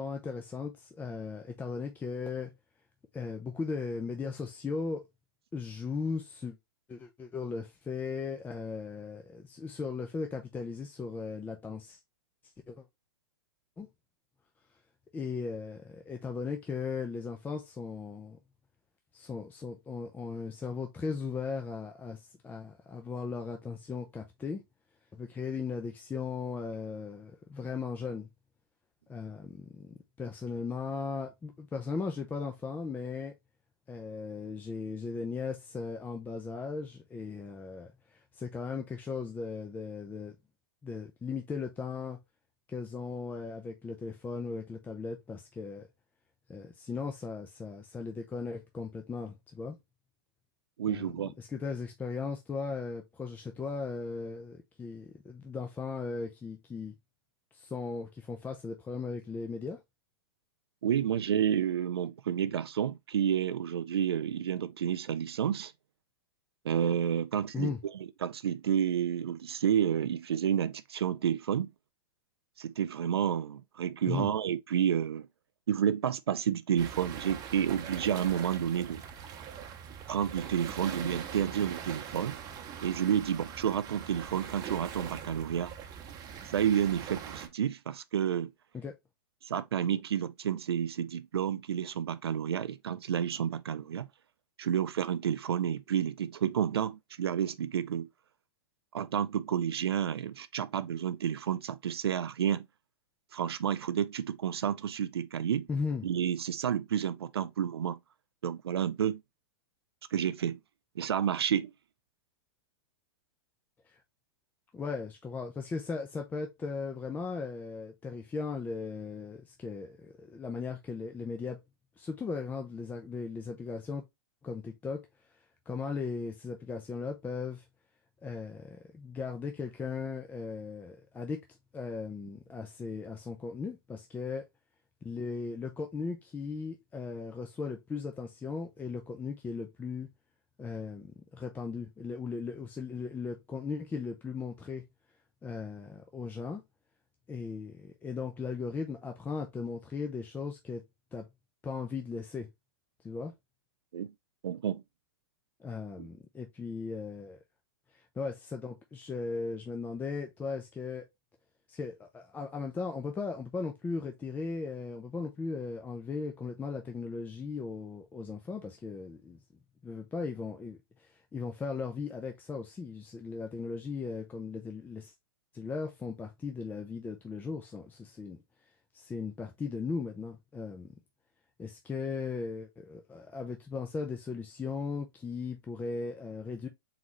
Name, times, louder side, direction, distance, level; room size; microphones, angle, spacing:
voice 1, 0.0-2.5 3.1-5.0 5.5-6.6 6.9-12.0 12.7-12.8 13.8-13.9 15.1-18.4 19.1-24.6 25.1-28.3 29.1-33.3 33.9-40.4 40.8-42.2 42.7-45.9 46.5-49.8 50.9-56.9 57.5-59.8 67.5-67.8 74.1-74.3 88.7-89.0 105.7-106.1 113.9-114.0 114.7-121.6 122.0-124.0 124.4-125.1 125.7-127.6 128.2-131.4 131.7-134.5 135.0-140.1 140.6-144.8 145.4-146.6 147.3-150.8 151.1-151.3 151.6-152.5 153.0-153.3 155.6-157.4 157.9-161.1 161.7-169.4 169.8-175.1 175.5-178.4 178.9-180.9 181.6-186.7, left 4 dB, 15° left, 0.5 m, -37 dB
voice 2, 50.8-51.3 60.8-65.7 66.6-67.7 68.2-71.7 72.6-75.3 75.7-79.0 80.1-82.4 82.8-85.7 86.5-88.5 89.4-94.1 94.6-98.1 98.9-102.7 103.3-105.7 106.0-108.0 108.4-109.2 110.1-110.6 111.0-111.7 153.9-154.1 154.4-154.8 156.0-156.1, right 9 dB, 85° right, 0.4 m, -30 dB
sound 1, 76.8-87.5, right 8 dB, 30° right, 0.9 m, -42 dB
4.0 x 3.9 x 3.0 m
hypercardioid pair, 120°, 13 cm